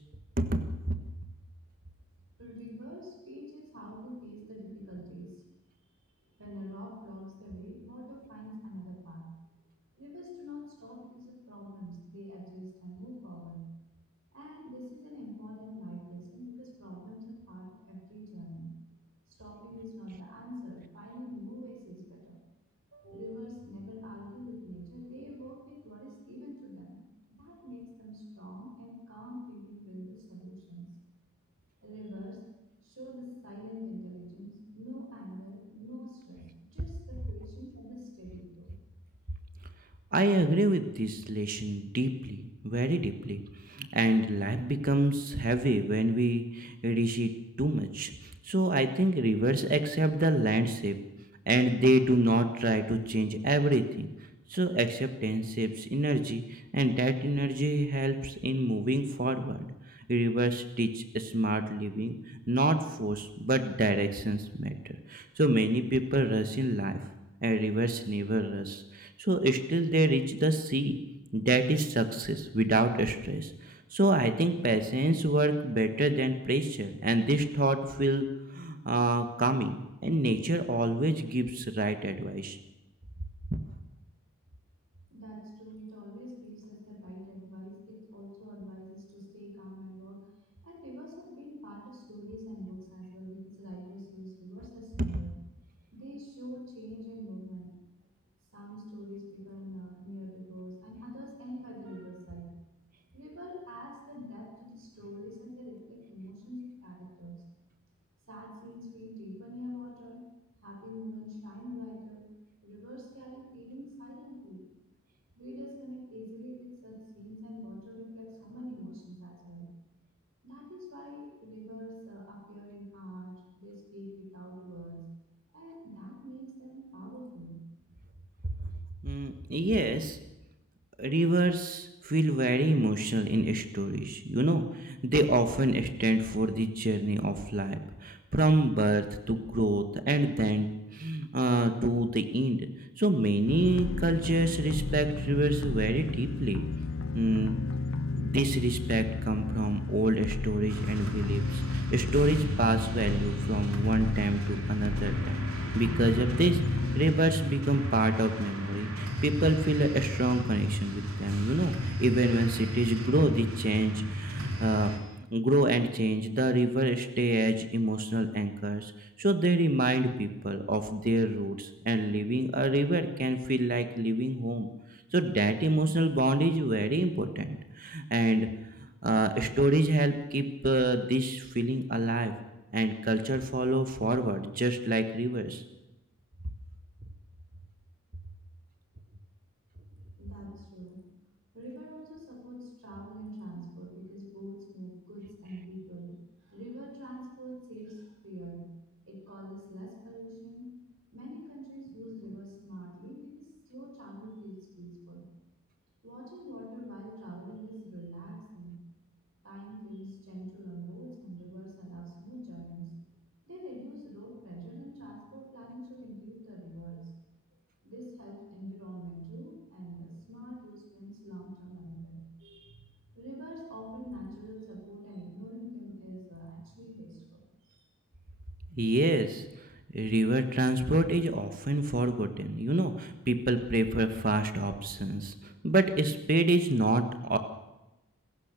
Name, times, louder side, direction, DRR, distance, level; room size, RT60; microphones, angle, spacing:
voice 1, 2.4-5.4 6.3-9.3 9.9-13.7 14.3-18.8 19.3-22.4 22.9-27.0 27.3-30.9 31.8-32.4 32.8-38.8 85.1-90.3 90.6-95.3 95.9-97.7 98.5-102.5 103.1-107.4 108.3-110.2 110.6-112.3 112.6-114.7 115.3-119.7 120.4-125.1 125.5-127.6 190.1-191.0 191.5-198.7 199.1-200.7 201.1-205.3 206.0-208.8 209.4-212.9 213.5-217.1 217.8-227.8, equal, 65° right, 2 dB, 6.8 m, -45 dB
voice 2, 40.1-43.4 43.7-47.3 47.6-48.1 48.5-50.9 51.5-54.1 54.5-59.6 60.1-67.0 67.4-71.0 71.3-78.3 78.5-79.8 80.0-82.6 129.0-130.2 131.0-142.6 143.0-146.6 147.1-147.6 148.2-155.5 155.7-164.9 165.3-168.9 169.2-174.7 175.1-178.5 178.8-182.3 182.7-185.6 228.7-229.4 229.9-237.4, right 1 dB, 40° right, 10 dB, 1.6 m, -27 dB
sound 1, 143.5-157.1, left 3 dB, 70° left, 0.6 m, -33 dB
sound 2, 150.7-165.0, equal, 85° right, 3.4 m, -34 dB
26.5 x 15.5 x 6.9 m, 0.96 s
head